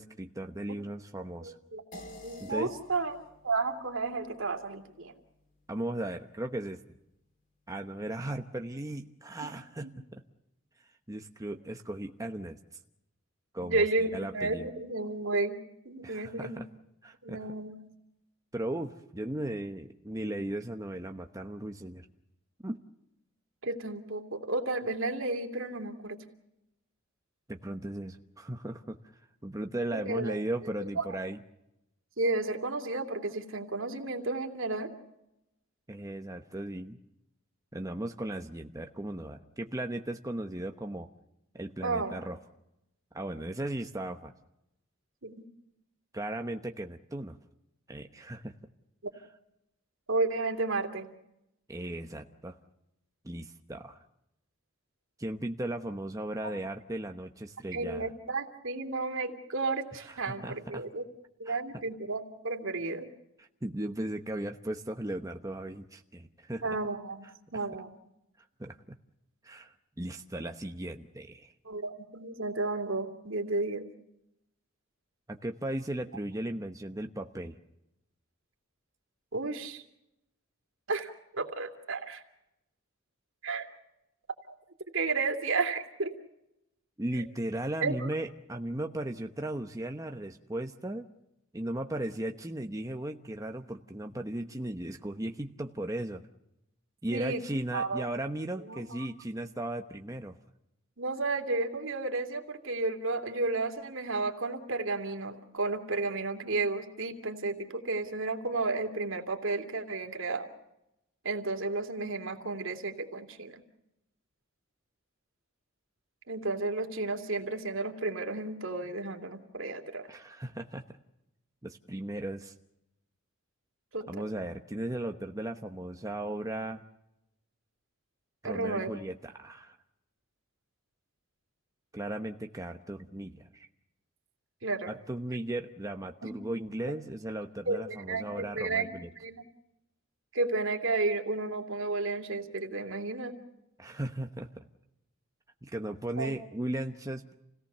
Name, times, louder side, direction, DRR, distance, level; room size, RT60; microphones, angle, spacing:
voice 1, 0.0-1.6 2.4-2.7 5.7-6.8 7.7-10.2 11.1-12.6 13.5-13.8 14.1-14.7 16.0-16.7 17.0-17.5 18.5-22.1 22.6-22.8 27.5-29.0 29.4-31.4 35.9-37.0 37.7-41.1 41.5-42.4 43.1-44.3 46.1-47.4 47.9-48.5 51.7-52.5 53.2-54.0 55.2-58.1 60.1-60.8 61.5-61.6 63.4-66.6 68.6-68.8 69.4-71.5 75.3-77.6 87.0-91.1 91.5-96.2 97.0-100.4 120.1-121.0 121.6-122.5 124.1-126.8 128.4-129.8 131.9-133.7 134.9-139.1 143.8-144.6 145.6-147.3, right 1 dB, 15° right, 4 dB, 1.0 m, -36 dB
voice 2, 1.4-3.2 3.4-5.1 9.4-9.5 13.6-15.6 15.8-16.6 17.2-17.8 23.6-26.2 29.9-30.3 31.0-31.2 32.2-34.9 41.8-42.1 45.2-45.4 50.1-51.1 57.7-61.0 61.4-63.1 66.6-67.3 67.5-67.9 71.6-73.8 79.3-79.8 80.9-82.2 83.4-83.7 84.9-86.1 87.1-87.2 87.8-87.9 97.1-97.4 97.7-98.0 98.7-99.1 101.0-110.5 111.2-113.6 116.3-120.1 123.9-124.1 128.4-128.9 134.6-134.9 136.2-136.3 136.8-136.9 137.7-139.5 140.3-143.3 146.2-146.4, right 3 dB, 65° right, 6 dB, 2.7 m, -32 dB
sound 1, 1.9-6.6, left 2 dB, 40° left, 2.9 m, -53 dB
28.5 x 17.5 x 6.8 m, 0.86 s
head